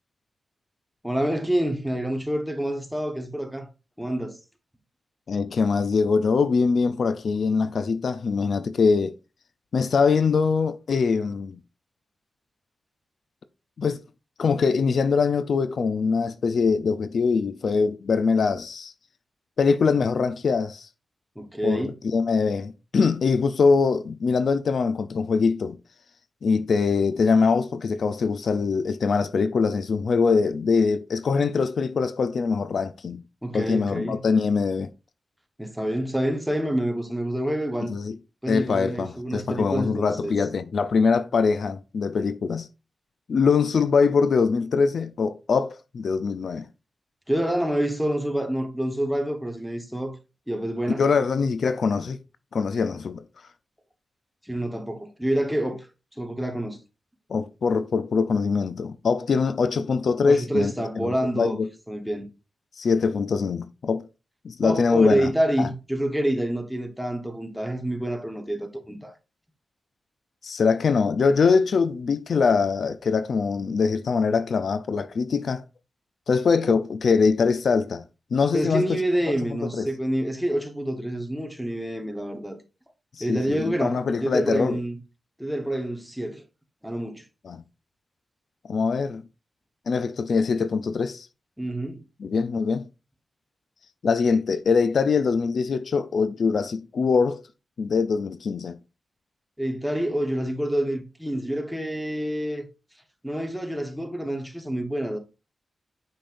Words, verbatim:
Hola Melkin, me alegra mucho verte. ¿Cómo has estado? ¿Qué es por acá? ¿Cómo andas? Eh, ¿qué más, Diego? Yo bien, bien por aquí en la casita. Imagínate que me estaba viendo, eh, pues como que iniciando el año tuve como una especie de, de objetivo y fue verme las películas mejor rankeadas Ok. por I M D B. Y justo mirando el tema me encontré un jueguito y te, te llamé a vos porque sé que a vos te gusta el, el tema de las películas. Es un juego de, de escoger entre dos películas cuál tiene mejor ranking, Ok, cuál tiene ok. mejor nota en I M D B. Está bien, está bien, está bien. Me, me gusta, me gusta el juego. Igual, Entonces, pues yo epa, también he epa. visto algunas Entonces, para que películas, veamos un rato, entonces. píllate. La primera pareja de películas. Lone Survivor de dos mil trece o Up de dos mil nueve. Yo de verdad no me he visto Lone Survi- no, Lone Survivor, pero sí me he visto Up. Y Up es Yo buena. la verdad ni siquiera conocí, conocía a Lone Survivor. Sí, no tampoco. Yo diría que Up, solo porque la conozco. O por, por puro conocimiento. Up tiene un ocho punto tres y ocho tres está mientras que Lone volando. Up, Survivor está muy bien. siete punto cinco. Up la Up tiene muy o buena. Ah, Hereditary. Yo creo que Hereditary no tiene tanto puntaje. Es muy buena, pero no tiene tanto puntaje. ¿será que no? Yo, yo de hecho vi que, la, que era como de cierta manera aclamada por la crítica. Entonces puede que, Up- que Hereditary esté alta. No sé Pero si es que más en que ocho I B D M, no punto sé, tres. con I- es que ocho punto tres es mucho en I B D M, la verdad. Sí, Hereditario yo digo sí, que para una no, yo película te de por ahí terror. un, yo te por ahí un siete a lo mucho. Bueno, vamos a ver. En efecto, tiene siete punto tres. Ujú. Muy bien, muy bien. La siguiente, Hereditary del dos mil dieciocho o Jurassic World de dos mil quince. Hereditary o Jurassic World dos mil quince, yo creo que no he visto Jurassic World, pero me han dicho que está muy buena, ¿no?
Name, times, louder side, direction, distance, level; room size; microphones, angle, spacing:
voice 1, 1.0-3.7 4.0-4.4 21.4-22.0 33.4-34.2 35.6-37.9 38.4-40.4 47.3-50.2 50.5-51.0 54.4-55.9 56.2-56.8 60.3-61.6 61.9-62.3 64.6-69.1 78.5-82.6 83.2-85.0 85.4-86.4 86.8-87.2 91.6-92.0 99.6-102.7 103.2-105.2, right 1 dB, ahead, 1.1 m, -27 dB
voice 2, 5.3-9.2 9.7-11.6 13.8-14.0 14.4-18.9 19.6-20.9 21.6-25.8 26.4-33.2 33.5-34.9 37.9-38.2 38.5-42.7 43.3-46.7 51.0-52.2 52.5-53.2 57.3-60.7 61.0-61.7 62.8-64.0 64.4-65.3 65.6-65.7 70.4-75.6 76.3-78.0 78.3-79.0 79.7-79.9 83.2-84.8 87.4-87.6 88.7-89.2 89.9-91.3 92.2-92.8 94.0-97.4 97.8-98.8, left 5 dB, 65° left, 0.4 m, -23 dB
8.8 x 5.4 x 2.5 m
wide cardioid pair, 150°, 0 cm